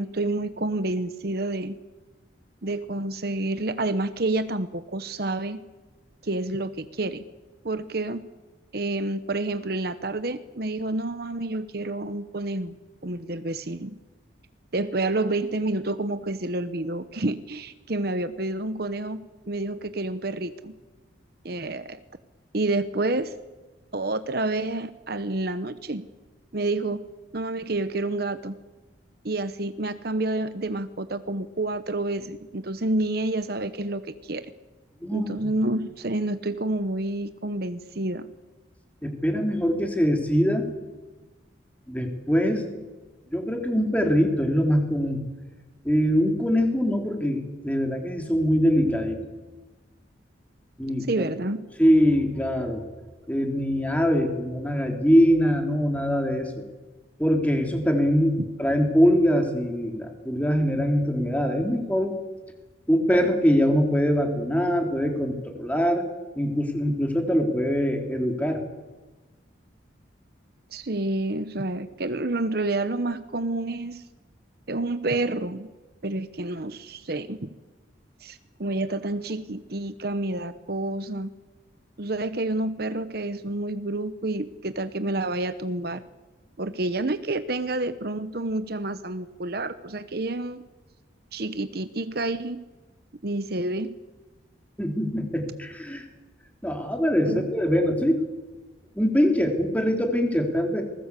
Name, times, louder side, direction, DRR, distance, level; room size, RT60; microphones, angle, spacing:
voice 1, 0.0-1.8 2.6-5.6 6.2-7.2 7.6-8.2 8.7-14.0 14.7-20.7 21.4-22.0 22.5-23.3 23.9-26.0 26.5-27.0 27.3-28.6 29.2-34.4 35.1-38.3 51.1-51.7 58.4-58.5 70.7-74.0 74.7-75.7 76.0-77.5 78.2-81.3 82.0-86.0 86.6-90.6 91.3-92.6 93.2-93.9 97.3-97.4, right 2 dB, 50° right, 11 dB, 1.0 m, -29 dB
voice 2, 39.0-40.7 41.9-42.8 43.3-45.2 45.8-49.2 50.8-51.0 51.8-52.8 53.3-56.5 57.2-62.2 62.9-66.0 66.4-68.6 94.8-96.0 96.6-98.2 98.9-100.8, equal, 5° left, 3 dB, 3.3 m, -23 dB
27.5 x 20.0 x 8.4 m, 1.2 s
head